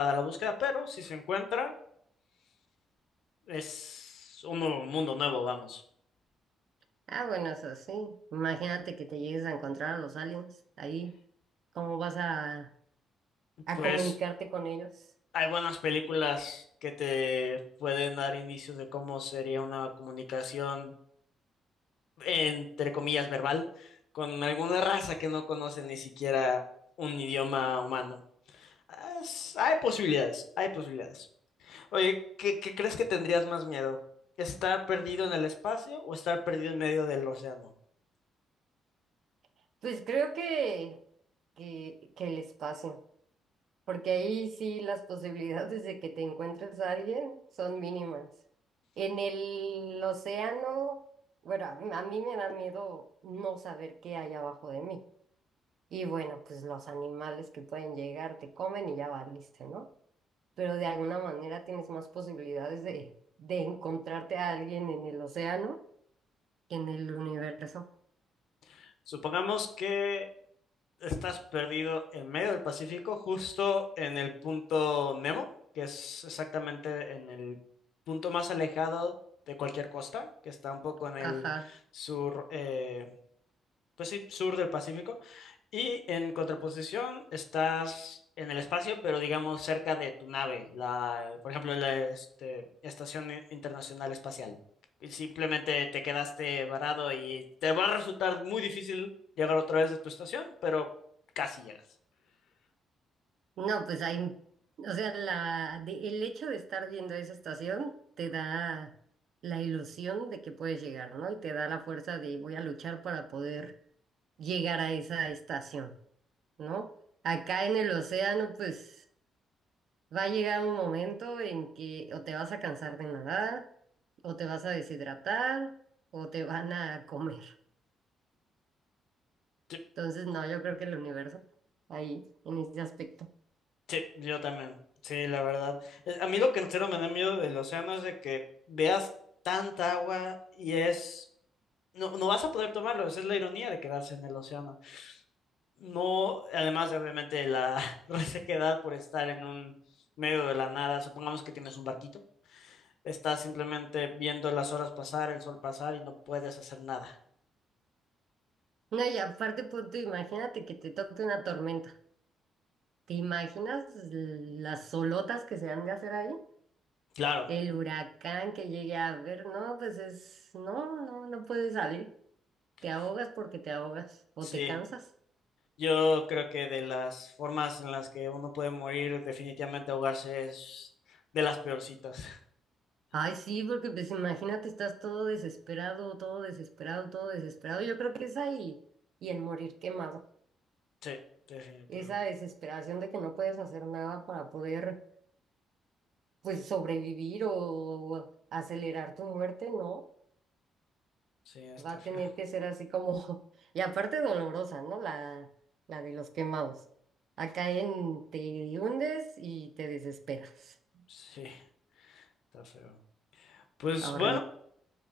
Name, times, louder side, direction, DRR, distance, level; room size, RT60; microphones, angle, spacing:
voice 1, 0.0-1.7 3.5-5.8 13.8-14.1 15.3-20.9 22.2-26.6 27.0-28.2 28.5-31.3 31.6-34.0 34.4-37.7 68.7-70.2 71.0-75.5 75.7-77.6 78.1-79.1 79.5-81.4 81.9-83.1 84.0-94.6 95.0-99.1 99.4-100.9 101.4-101.8 129.7-129.8 133.9-134.8 135.0-138.4 138.7-139.1 139.4-141.2 141.9-145.2 145.8-149.7 150.2-152.1 152.5-152.8 153.0-157.2 167.2-167.5 174.4-174.8 175.8-180.9 181.3-182.4 191.0-191.2 191.5-192.1 201.5-202.2 211.1-211.6 212.1-212.2 212.5-213.0 213.5-214.4, left 5 dB, 80° left, 7 dB, 0.5 m, -33 dB
voice 2, 7.1-10.5 10.8-11.1 11.7-12.7 13.7-14.9 39.8-41.0 41.6-43.0 43.9-48.3 49.0-51.0 51.4-55.0 55.9-59.9 60.6-63.1 63.4-65.8 66.7-67.8 81.2-81.7 103.6-104.4 104.8-108.9 109.4-113.7 114.4-115.9 116.6-116.9 117.2-119.0 120.1-123.6 124.2-125.7 126.1-127.5 130.0-131.4 131.9-133.3 158.9-161.9 163.1-166.4 167.5-172.1 172.8-175.0 183.1-188.8 189.2-190.2 191.9-195.0 196.4-198.3 198.5-200.0 201.8-203.4 203.7-205.5 205.9-206.8 207.4-211.0 214.0-214.4, right 6 dB, 65° right, 9 dB, 0.4 m, -35 dB
5.8 x 2.3 x 2.5 m, 0.66 s
cardioid pair, 90°, 0 cm